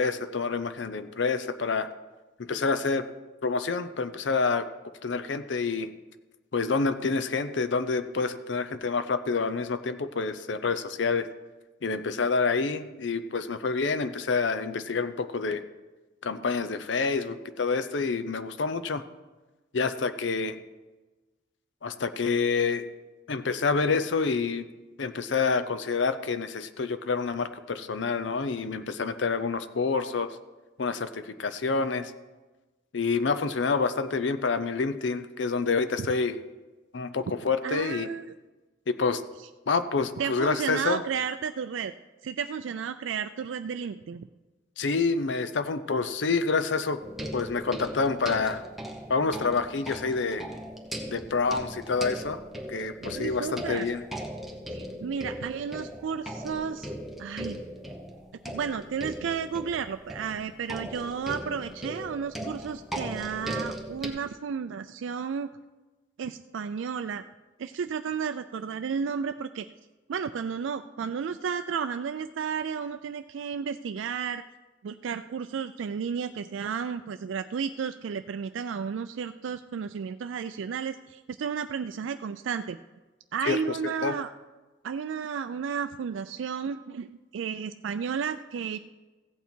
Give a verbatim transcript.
tomar imagen de empresa para empezar a hacer promoción, para empezar a obtener gente. Y pues dónde obtienes gente, dónde puedes obtener gente más rápido al mismo tiempo, pues en redes sociales. Y de empezar a dar ahí, y pues me fue bien, empecé a investigar un poco de campañas de Facebook y todo esto, y me gustó mucho. Ya hasta que, hasta que empecé a ver eso y empecé a considerar que necesito yo crear una marca personal, ¿no? Y me empecé a meter algunos cursos, unas certificaciones, y me ha funcionado bastante bien para mi LinkedIn, que es donde ahorita estoy un poco fuerte. y, y pues, ah, pues, ¿Te pues ha gracias a eso. crearte tu red? ¿Sí te ha funcionado crear tu red de LinkedIn? Sí, me está, pues sí, gracias a eso, pues me contactaron para, para unos trabajillos ahí de, de prompts y todo eso, que pues sí, bastante bien. Mira, hay unos cursos, ay, bueno, tienes que googlearlo, pero yo aproveché unos cursos que da una fundación española. Estoy tratando de recordar el nombre porque, bueno, cuando uno, cuando uno está trabajando en esta área, uno tiene que investigar, buscar cursos en línea que sean pues gratuitos, que le permitan a uno ciertos conocimientos adicionales. Esto es un aprendizaje constante. Hay una, hay una, una fundación eh, española que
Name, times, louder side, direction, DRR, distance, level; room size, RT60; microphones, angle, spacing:
voice 1, 0.0-1.9 2.4-3.1 3.4-4.7 5.0-5.9 6.5-11.3 11.8-15.6 16.2-19.0 19.7-20.6 21.8-22.9 23.3-24.7 25.0-30.4 30.8-32.1 32.9-36.4 36.9-38.1 38.9-39.2 39.7-41.0 44.8-47.0 47.3-48.6 49.1-50.5 51.1-52.4 52.7-54.0 83.4-83.8 84.0-84.1, left 4 dB, 70° left, 12 dB, 0.6 m, -28 dB
voice 2, 37.6-38.4 40.2-41.9 42.2-44.3 53.0-53.9 54.7-56.9 57.2-57.6 58.5-65.5 66.2-67.2 67.6-69.7 70.1-74.4 74.8-82.8 83.3-84.3 84.8-88.8, right 6 dB, 80° right, 9 dB, 0.4 m, -32 dB
sound 1, 47.0-64.1, equal, ahead, 1.0 m, -39 dB
15.0 x 8.3 x 4.5 m, 1.2 s
head